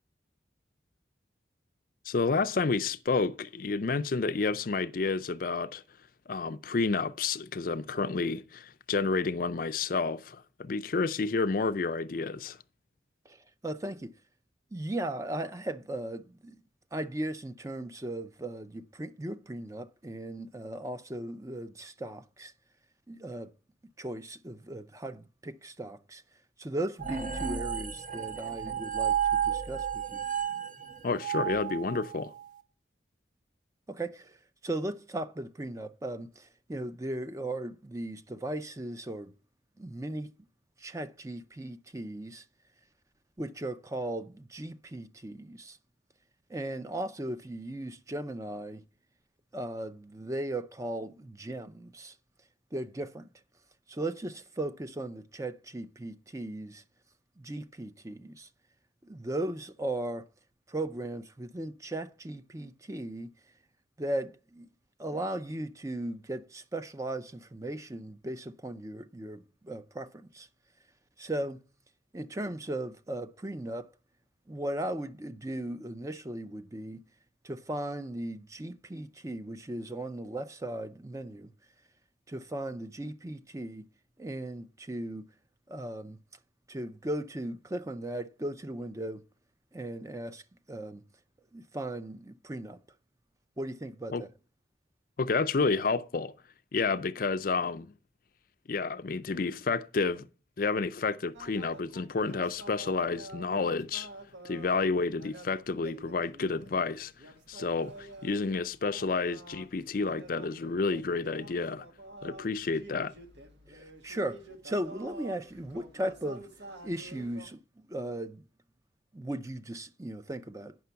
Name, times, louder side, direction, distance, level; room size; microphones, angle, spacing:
voice 1, 2.1-5.8 6.3-12.6 31.0-32.3 94.1-94.2 95.2-96.3 96.7-97.9 98.7-100.3 100.6-104.1 104.4-107.1 107.5-111.9 112.2-113.1, left 4 dB, 50° left, 0.4 m, -30 dB
voice 2, 13.3-14.2 14.7-16.6 16.9-22.5 23.1-23.5 24.0-26.2 26.6-30.3 33.9-34.4 34.6-39.3 39.8-40.3 40.8-42.4 43.4-45.8 46.5-48.8 49.5-52.1 52.7-53.3 53.9-56.8 57.4-58.5 59.0-60.3 60.7-63.3 64.0-64.7 65.0-70.5 71.2-71.6 72.1-73.9 74.5-77.1 77.4-81.5 82.3-83.9 84.2-85.3 85.7-86.2 86.7-89.2 89.7-90.4 90.7-91.0 91.5-92.8 93.6-94.3 113.7-116.5 116.8-118.4 119.1-120.8, right 1 dB, 15° right, 0.5 m, -37 dB
sound 1, 27.0-32.4, right 8 dB, 45° right, 1.1 m, -32 dB
sound 2, 101.3-117.5, right 2 dB, 75° right, 1.5 m, -49 dB
9.4 x 6.0 x 5.6 m
head